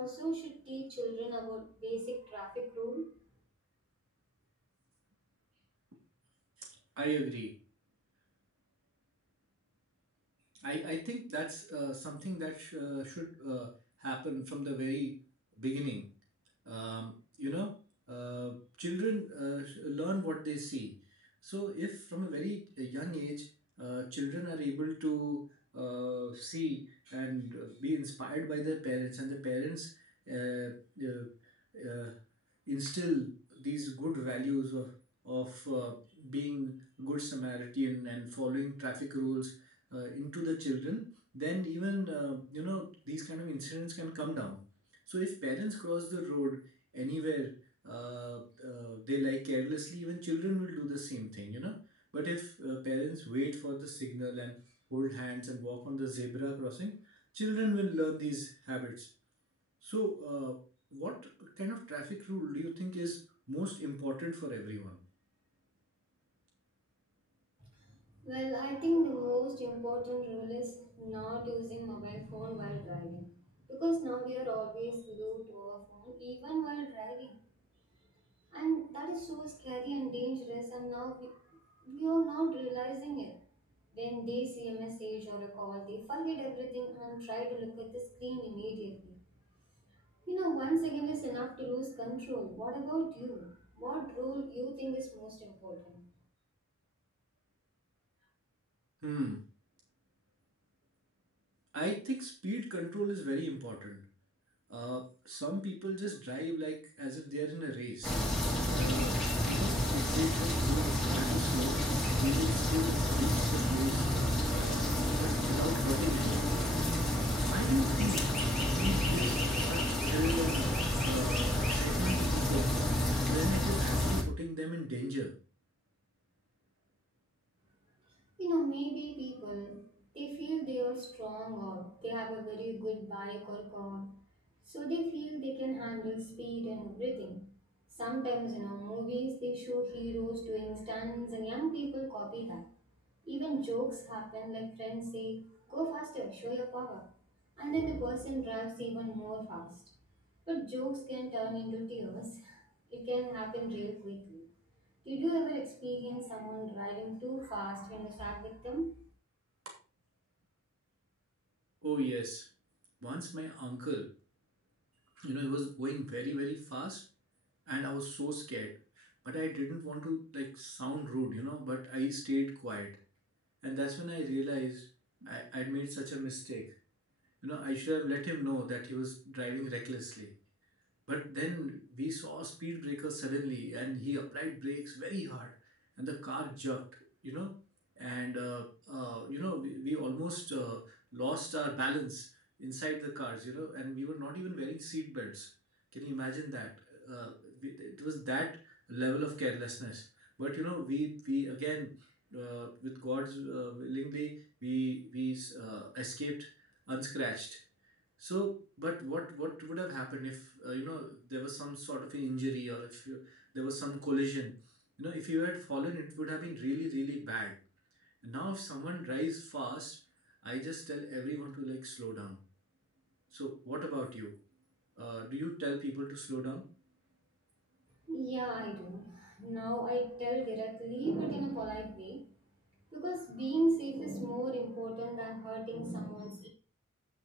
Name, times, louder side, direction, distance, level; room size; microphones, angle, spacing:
voice 1, 0.0-3.1 68.2-73.4 73.7-77.3 78.5-81.6 81.8-83.4 83.9-89.1 90.3-96.0 128.4-134.1 134.7-137.5 138.0-142.7 143.2-147.1 147.6-149.8 150.5-152.6 152.9-154.5 155.0-159.0 228.1-232.2 232.9-236.5, right 1 dB, 25° right, 4.5 m, -37 dB
voice 2, 7.0-7.5 10.6-13.7 14.0-15.1 15.6-16.1 16.7-17.1 17.4-17.7 18.1-20.9 21.4-23.4 23.8-25.4 25.7-26.8 27.1-31.3 31.7-32.1 32.7-34.9 35.2-39.5 39.9-41.1 41.3-44.6 45.1-46.6 46.9-47.5 47.8-51.8 52.1-54.6 54.9-56.9 57.3-59.1 59.8-60.6 60.9-63.2 63.5-65.0 99.0-99.4 101.7-104.0 104.7-108.1 108.7-109.1 109.4-111.8 112.2-114.9 115.2-116.5 117.4-120.7 121.0-122.7 123.2-125.3 161.8-162.5 163.0-164.1 165.2-167.0 167.7-168.7 169.0-172.9 173.6-174.9 175.2-176.7 177.4-180.3 181.1-185.5 186.0-186.8 187.2-187.5 188.0-192.3 192.6-195.5 195.9-201.9 202.3-204.3 204.6-206.5 206.9-207.6 208.2-214.5 215.0-217.6 218.2-220.0 220.4-222.4 223.3-224.3 225.0-226.6, equal, 75° right, 2.7 m, -37 dB
sound 1, 108.0-124.2, left 1 dB, ahead, 2.0 m, -30 dB
9.5 x 6.4 x 4.3 m
head